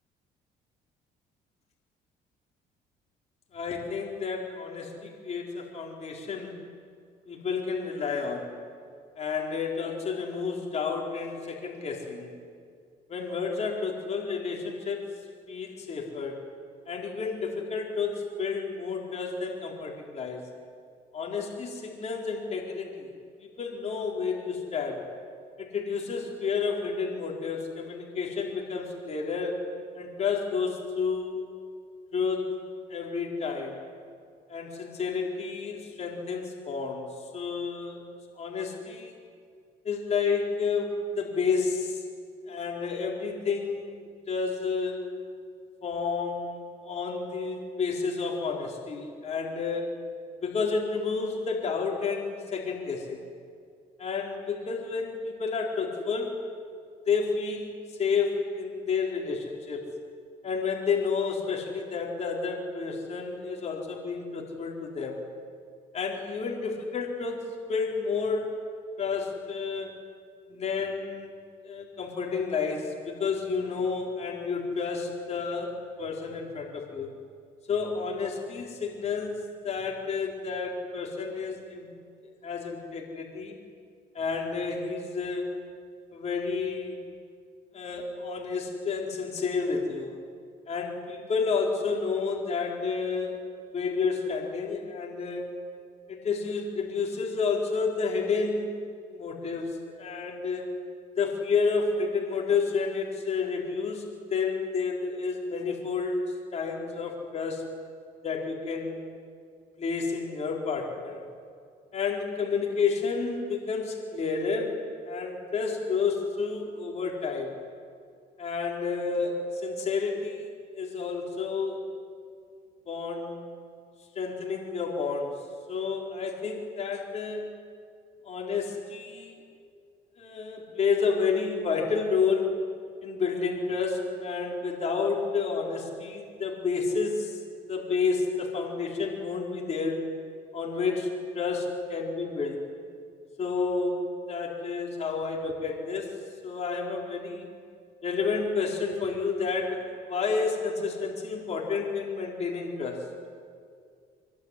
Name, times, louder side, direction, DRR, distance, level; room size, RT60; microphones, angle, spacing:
voice 1, 3.5-6.6 7.3-8.5 9.2-12.3 13.1-15.1 15.5-16.4 16.9-20.5 21.1-23.1 23.4-25.1 25.6-29.6 30.0-31.4 32.1-32.5 32.9-33.8 34.5-37.1 37.3-38.0 38.4-39.2 39.8-42.0 42.5-43.9 44.3-45.0 45.8-50.0 50.4-53.2 54.0-56.4 57.1-57.7 58.0-59.8 60.4-65.2 65.9-68.5 69.0-69.9 70.5-71.3 71.6-77.1 77.7-81.9 82.4-83.6 84.1-85.5 86.1-87.0 87.7-90.1 90.7-93.4 93.7-95.5 96.1-98.7 99.1-100.7 101.2-104.0 104.3-106.2 106.5-107.7 108.2-109.0 109.8-111.2 111.9-117.5 118.4-120.5 120.7-121.8 122.9-123.4 124.2-125.4 125.7-127.4 128.2-129.3 130.2-132.5 133.0-137.4 137.7-140.0 140.5-142.6 143.4-146.2 146.4-147.5 148.0-153.1, left 5 dB, 40° left, -1 dB, 4.3 m, -30 dB
24.5 x 21.5 x 9.9 m, 2.2 s
cardioid pair, 110°, 17 cm